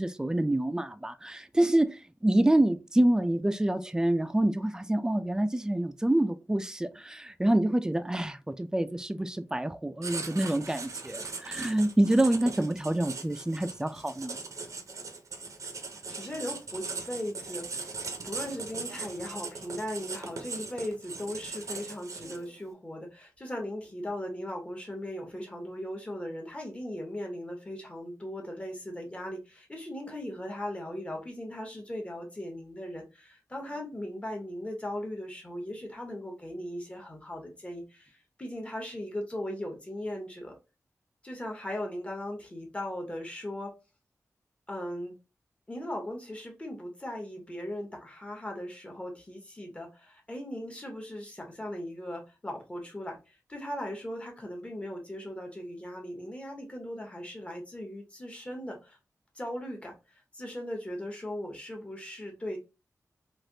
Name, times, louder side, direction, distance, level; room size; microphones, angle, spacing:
voice 1, 0.0-14.4, right 1 dB, 10° right, 0.3 m, -27 dB
Writing, 10.0-22.6, right 4 dB, 65° right, 0.6 m, -39 dB
voice 2, 16.1-18.0 18.2-40.5 41.2-43.7 44.7-45.1 45.7-59.0 59.3-62.6, left 1 dB, 20° left, 1.0 m, -38 dB
3.3 x 2.5 x 2.7 m
wide cardioid pair, 95°, 6 cm